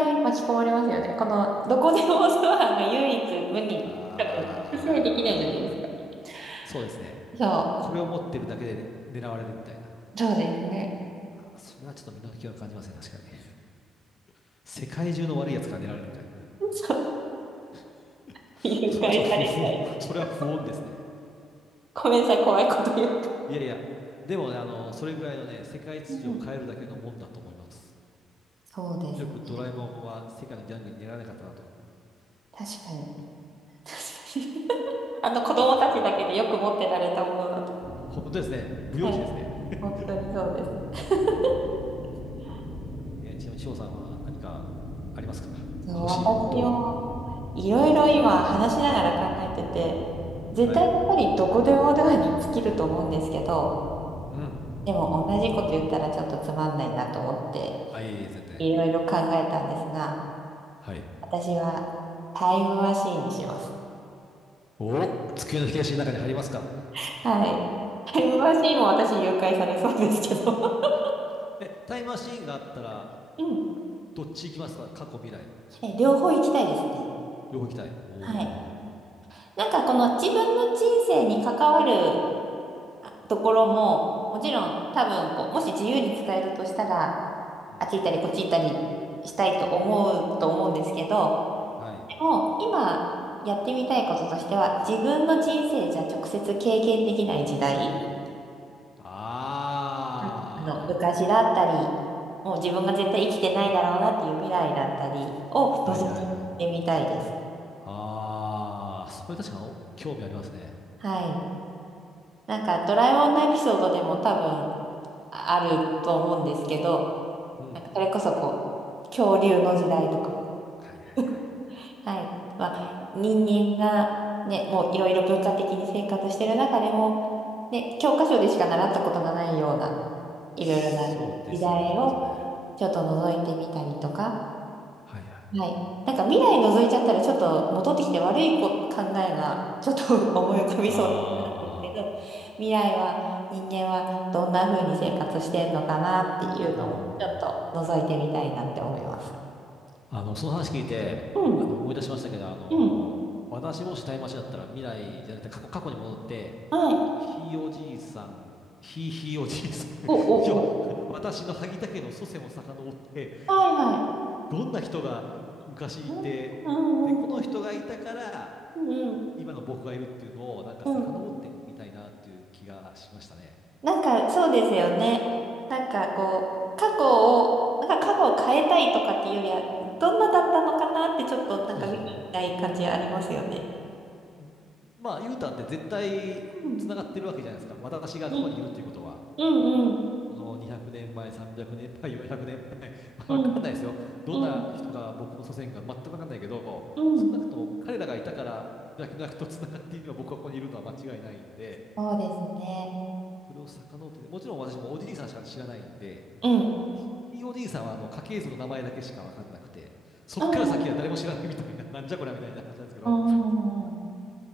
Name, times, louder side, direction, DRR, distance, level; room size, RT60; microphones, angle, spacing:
voice 1, 0.0-3.8 4.2-5.7 6.2-6.7 7.3-7.7 10.1-10.9 16.6-17.0 18.6-19.8 21.9-23.1 26.1-26.4 28.7-29.3 32.6-33.1 33.9-34.8 35.2-37.8 39.0-39.2 39.8-40.7 40.9-41.6 42.5-42.6 45.9-46.9 47.6-50.0 50.5-53.7 54.9-57.7 58.6-60.1 61.3-61.8 62.3-63.7 66.9-67.6 68.1-71.1 73.4-73.6 75.8-77.1 78.2-78.5 79.3-82.2 83.3-84.0 84.3-87.1 87.8-88.8 89.2-91.3 92.2-93.0 93.4-97.9 100.2-100.3 100.6-101.9 102.4-106.1 106.6-107.3 111.0-111.4 112.5-114.7 115.3-117.0 117.9-118.5 119.1-120.2 121.2-121.3 121.7-122.3 122.6-124.1 124.4-127.2 127.7-129.9 130.6-131.1 131.5-132.1 132.8-134.3 135.5-135.7 136.1-141.1 141.8-143.2 143.5-149.3 151.3-151.6 152.7-153.0 156.7-157.0 160.1-160.7 163.5-164.0 166.1-166.2 166.6-167.4 168.8-169.2 170.8-171.1 173.8-175.2 175.7-176.4 176.8-177.5 177.8-182.0 182.3-183.6 186.6-186.9 188.3-188.4 189.4-190.0 193.3-193.5 194.3-194.5 197.0-197.3 202.0-202.9 206.4-206.7 210.4-210.7 213.0-214.0, right 2 dB, 45° right, 2 dB, 0.8 m, -24 dB
voice 2, 3.8-5.7 6.6-7.2 7.8-9.8 11.5-13.5 14.7-16.4 17.7-17.9 18.6-21.0 23.5-23.8 24.2-27.9 29.1-31.6 38.1-40.1 43.2-44.7 45.1-45.6 45.9-46.8 50.7-50.9 54.3-54.6 57.9-58.6 60.8-61.1 64.8-66.7 71.6-73.1 74.2-75.5 77.5-78.8 84.6-84.7 87.7-87.8 91.8-92.0 99.0-101.0 105.9-106.5 107.8-110.7 117.6-117.9 120.8-121.2 130.6-132.4 135.1-135.5 140.9-142.0 146.8-147.4 149.2-149.3 150.1-151.2 151.6-153.2 153.5-156.5 157.4-158.5 158.8-159.9 160.1-160.6 161.1-163.5 164.5-165.2 165.7-166.5 167.2-168.5 169.4-171.5 171.8-173.5 181.7-182.2 184.4-184.7 185.0-186.5 186.8-189.2 190.3-193.9 194.3-196.8 197.5-198.7 199.0-201.8 203.5-206.2 207.3-209.9 210.3-213.4, left 3 dB, 35° left, 5 dB, 0.5 m, -35 dB
sound 1, 37.8-55.8, equal, 20° left, 1.7 m, -37 dB
6.4 x 4.3 x 5.8 m, 2.6 s
cardioid pair, 90°, 0 cm